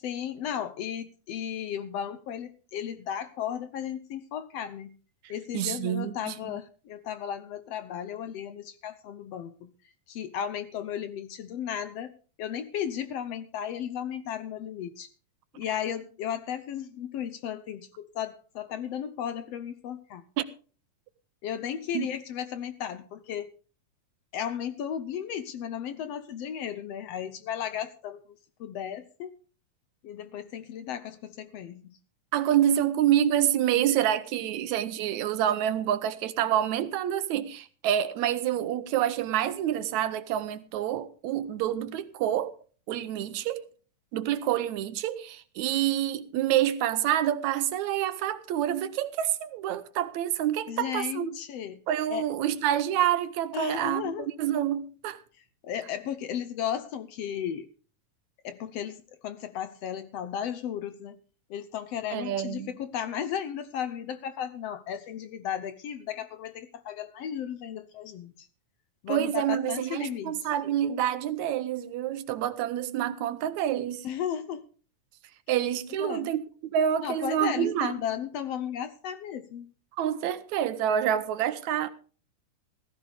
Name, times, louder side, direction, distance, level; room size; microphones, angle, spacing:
voice 1, 0.0-4.9 5.3-9.7 10.1-12.1 12.4-15.1 15.5-20.2 21.4-23.5 24.3-28.2 28.6-29.3 30.0-32.0 50.7-51.8 52.1-52.3 53.5-54.3 55.6-57.7 58.4-61.2 61.5-68.5 69.0-70.3 74.0-74.6 76.0-76.3 77.0-79.7, left 9 dB, 70° left, 1.5 m, -35 dB
voice 2, 5.5-6.4 20.4-20.5 21.9-22.1 32.3-42.6 42.9-43.7 44.1-51.4 51.9-55.2 62.1-62.7 69.1-74.1 75.5-76.4 76.7-78.0 80.0-81.9, right 11 dB, 75° right, 2.0 m, -27 dB
15.5 x 15.0 x 3.5 m
omnidirectional pair, 3.7 m